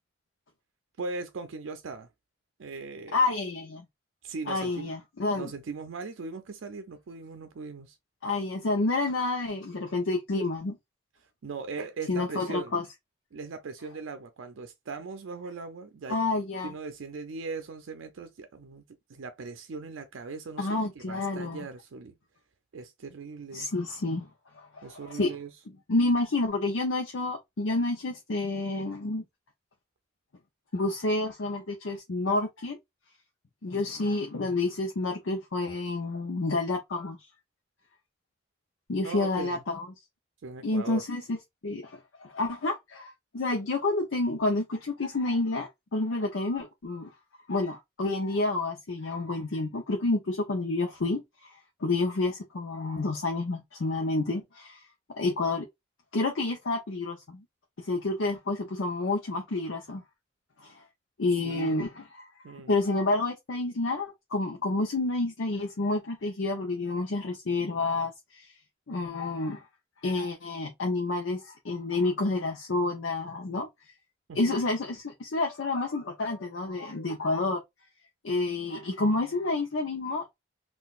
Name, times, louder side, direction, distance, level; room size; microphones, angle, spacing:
voice 1, 1.0-2.1 2.6-3.2 4.2-4.9 5.3-8.0 11.4-12.7 13.3-16.2 16.6-18.8 19.1-22.2 22.7-23.7 24.8-25.5 39.0-39.6 40.4-41.0 61.4-61.9 62.4-62.7 74.3-74.6, right 4 dB, 85° right, 0.5 m, -39 dB
voice 2, 3.1-3.8 4.5-5.5 8.2-10.8 12.1-12.8 16.1-16.7 20.6-21.7 23.5-24.3 24.5-25.3 25.9-29.2 30.7-32.8 33.6-37.3 38.9-39.9 40.6-41.4 41.6-47.1 47.5-54.8 55.1-55.7 56.1-57.4 57.8-60.0 60.6-60.8 61.2-62.3 62.7-68.5 68.9-69.6 70.0-73.7 74.3-77.6 78.2-80.4, left 2 dB, 85° left, 0.7 m, -29 dB
3.8 x 2.4 x 2.4 m
head